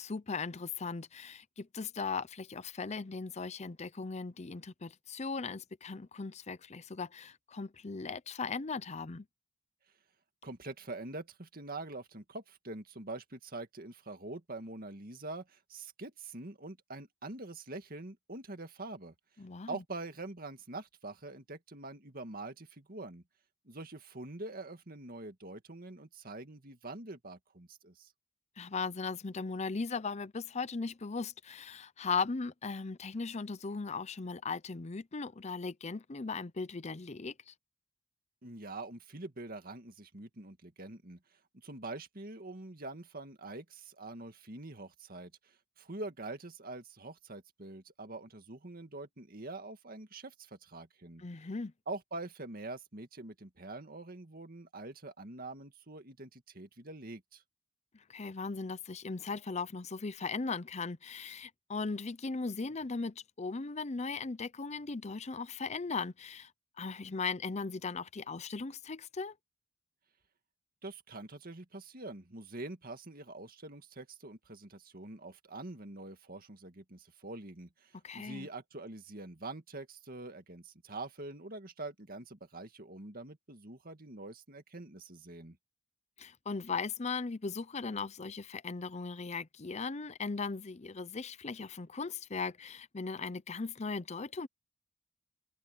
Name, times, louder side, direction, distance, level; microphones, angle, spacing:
voice 1, 0.0-9.3 19.4-19.8 28.6-37.5 51.2-51.7 57.9-66.5 66.8-69.3 78.0-78.5 86.2-94.5, left 4 dB, 35° left, 0.6 m, -38 dB
voice 2, 10.4-19.1 19.7-23.2 23.6-28.1 38.4-51.2 51.9-57.4 70.8-85.6, right 2 dB, 45° right, 2.2 m, -45 dB
head